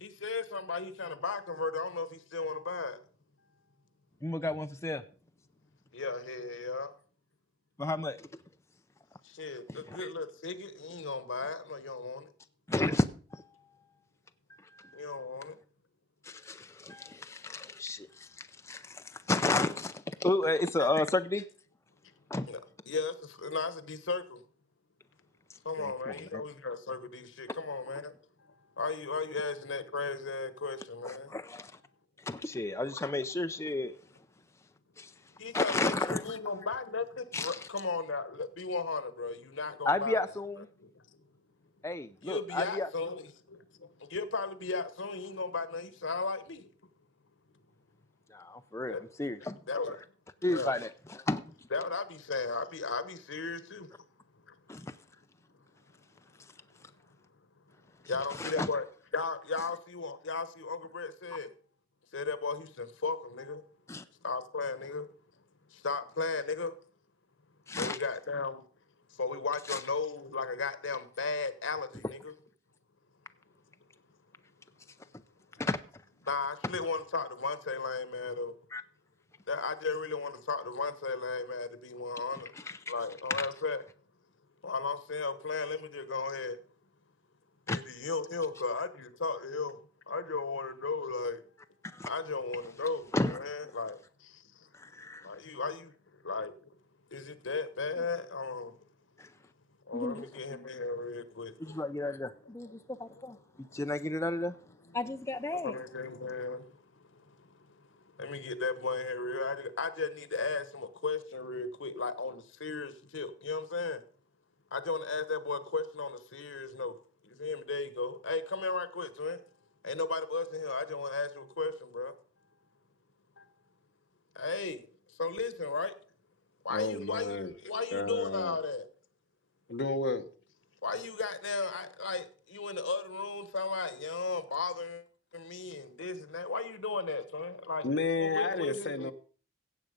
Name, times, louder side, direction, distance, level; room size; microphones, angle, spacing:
voice 1, 0.0-3.0 5.9-6.9 9.4-12.3 14.9-15.5 20.8-21.0 22.5-22.6 22.9-24.4 25.6-28.1 28.8-31.3 35.4-40.2 42.2-43.6 44.1-46.6 48.9-49.0 49.7-50.0 50.5-50.7 51.7-53.9 58.1-58.9 59.1-61.5 62.1-63.6 64.2-65.1 65.8-66.7 67.8-68.6 69.2-72.3 76.3-78.5 79.5-82.5 82.9-83.8 84.6-86.6 87.7-89.8 90.1-91.4 92.0-94.0 95.2-95.9 96.2-96.5 97.1-98.7 99.9-101.7 105.5-106.6 108.2-114.0 114.7-116.9 117.4-119.4 119.8-122.1 124.4-124.9 125.2-125.9 126.6-127.4 127.6-128.9 130.8-132.2 132.5-135.0 135.3-137.9 138.2-139.1, left 4 dB, 90° left, 1.2 m, -35 dB
voice 2, 4.2-5.0 7.8-8.3 9.7-10.1 12.7-13.6 14.5-15.1 16.2-21.4 22.3-22.5 25.8-26.4 31.0-31.7 32.2-34.0 35.0-35.1 35.5-36.4 37.3-37.6 39.8-40.7 41.8-42.9 48.3-49.6 50.4-51.4 54.7-54.9 58.3-58.7 63.9-64.0 67.7-68.0 69.7-69.8 75.6-75.8 78.7-78.8 82.6-82.8 83.4-83.5 87.7-87.8 91.9-92.1 93.1-93.4 94.7-95.3 99.2-99.3 99.9-100.7 101.6-104.5 104.9-105.7, left 2 dB, 15° left, 0.5 m, -33 dB
voice 3, 126.7-127.5 127.9-128.6 129.7-130.3 137.8-139.1, left 3 dB, 65° left, 0.9 m, -32 dB
16.0 x 7.6 x 5.2 m
head